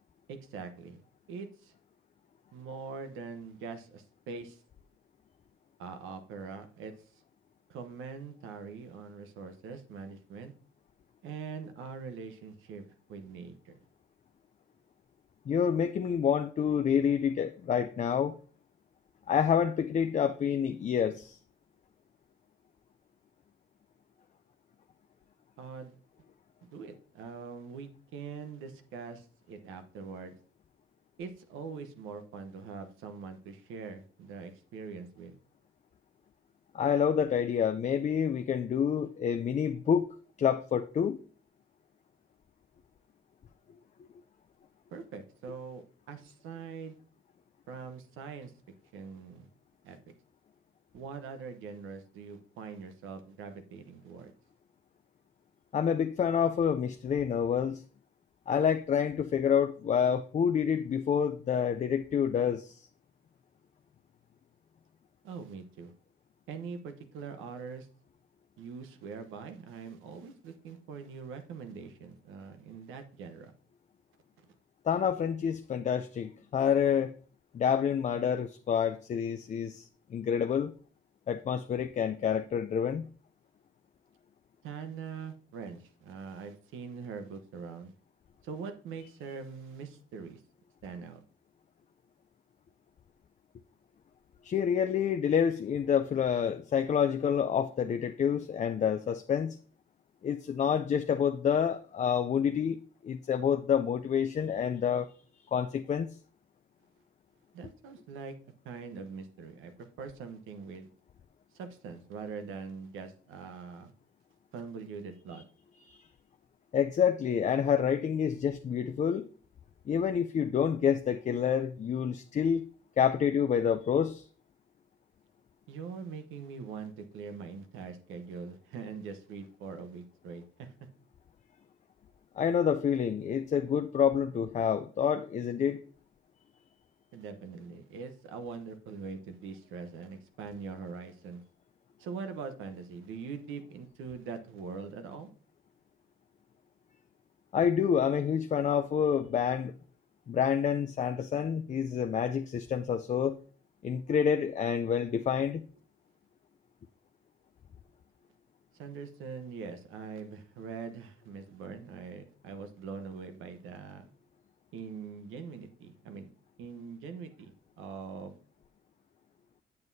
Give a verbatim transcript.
Exactly. It's more than just a space uh, opera, it's commentary on resources management and our relationship with nature. You're making me want to reread it right now. I haven't picked it up in years. Uh, do it. Um, we can discuss it afterwards. It's always more fun to have someone to share the experience with. I love that idea. Maybe we can do a mini book club for two. Perfect. So, aside from science fiction epics, what other genres do you find yourself gravitating towards? I'm a big fan of uh, mystery novels. I like trying to figure out uh, who did it before the detective does. Oh, me too. Any particular authors you swear by? I'm always looking for new recommendations uh, in that genre. Tana French is fantastic. Her uh, Dublin Murder Squad series is incredible, atmospheric and character driven. Tana French. Uh, I've seen her books around. So, what makes her mysteries stand out? She really delves in the philo- psychological of the detectives and the suspense. It's not just about the uh, woundity; it's about the motivation and the consequence. That sounds like a kind of mystery. I prefer something with substance rather than just a convoluted plot. Exactly, and her writing is just beautiful. Even if you don't guess the killer, you'll still captivate by the prose. You're making me want to clear my entire schedule and just read for a week straight. I know the feeling. It's a good problem to have. Thought, isn't it? Definitely. It's a wonderful way to de stress and expand your horizons. So, what about fantasy? Do you dip into that world at all? I do. I'm a huge fan of uh, band Brandon Sanderson. His uh, magic systems are so incredible and well defined. Sanderson, yes, I've read Miss Byrne. I, I was blown away by the ingenuity, I mean, ingenuity of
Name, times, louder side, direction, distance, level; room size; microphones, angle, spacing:
voice 1, 0.3-1.0 1.3-1.7 2.5-4.6 5.8-6.9 7.7-10.5 11.2-12.8 13.1-13.8 25.6-26.0 26.6-30.4 31.2-35.4 44.9-47.0 47.7-48.5 48.9-49.5 49.8-50.1 50.9-54.3 65.2-65.9 66.5-67.9 68.6-73.5 84.6-87.9 88.4-90.4 90.8-91.2 107.5-108.3 108.6-110.9 111.5-113.9 114.5-115.4 125.7-130.7 137.1-141.4 142.0-145.3 158.8-164.1 164.7-166.3 166.6-168.4, right 5 dB, 90° right, 0.9 m, -43 dB
voice 2, 15.5-18.4 19.3-21.4 36.7-40.1 40.4-41.2 55.7-57.8 58.5-62.9 74.9-77.1 77.5-80.7 81.3-83.1 94.4-99.6 100.2-102.8 103.0-105.1 105.5-106.1 115.9-116.0 116.7-119.3 119.9-122.6 123.0-124.3 132.4-135.8 147.5-149.7 150.3-153.4 153.8-155.6, left 8 dB, 40° left, 0.4 m, -28 dB
7.9 x 7.2 x 2.7 m
cardioid pair, 90°, 20 cm